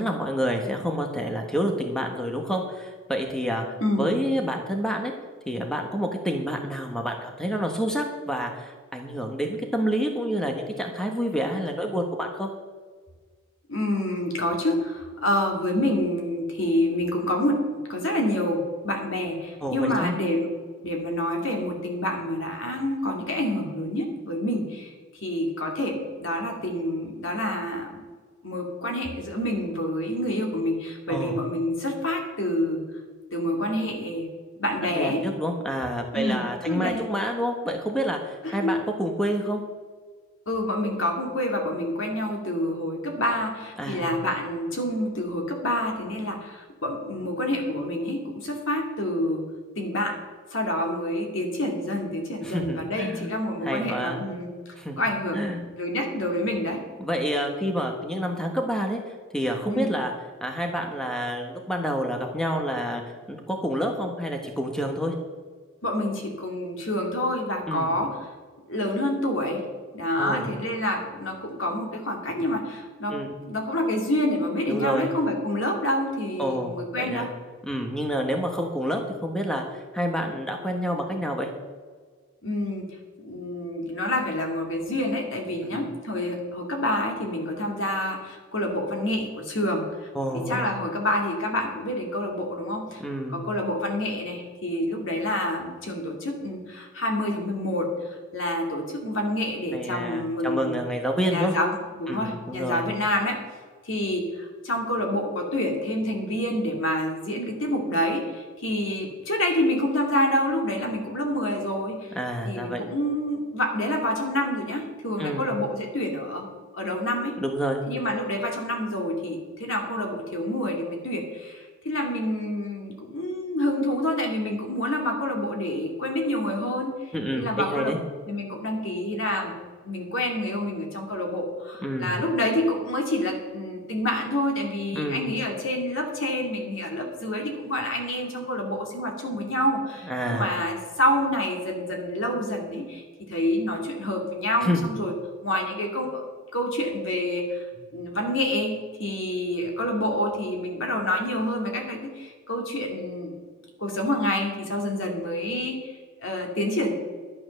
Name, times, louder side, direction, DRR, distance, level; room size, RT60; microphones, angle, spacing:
voice 1, 0.0-5.1 5.5-12.5 19.6-20.2 31.1-31.3 34.8-39.6 43.8-44.1 52.4-53.3 53.6-54.2 54.8-55.0 55.3-55.6 57.0-59.0 59.3-60.1 60.4-63.0 63.3-65.1 67.7-67.9 70.2-70.5 73.1-73.3 74.7-75.1 76.4-77.3 77.7-81.5 85.7-85.8 90.1-90.7 93.0-93.5 99.7-101.5 102.1-102.9 112.1-112.8 115.2-115.5 117.4-117.8 127.1-128.0 131.8-132.2 134.9-135.3 140.1-140.5 144.6-144.9, equal, 5° left, 2 dB, 1.2 m, -28 dB
voice 2, 13.7-20.5 20.8-28.0 28.4-32.8 33.3-34.3 34.6-35.2 36.1-37.1 38.6-38.7 40.5-49.4 49.8-50.2 50.5-54.5 55.0-56.8 59.7-59.9 65.8-68.2 68.7-69.6 69.9-73.2 73.4-77.3 82.4-82.8 83.2-90.1 90.5-93.0 93.3-100.8 101.3-103.4 103.8-112.2 112.4-116.5 116.7-117.4 117.9-127.9 128.3-129.5 129.8-143.0 143.3-145.1 145.4-146.2 146.5-147.7 147.9-153.3 153.8-156.9, left 1 dB, 70° left, 2 dB, 2.5 m, -27 dB
12.0 x 8.7 x 6.5 m, 1.5 s
head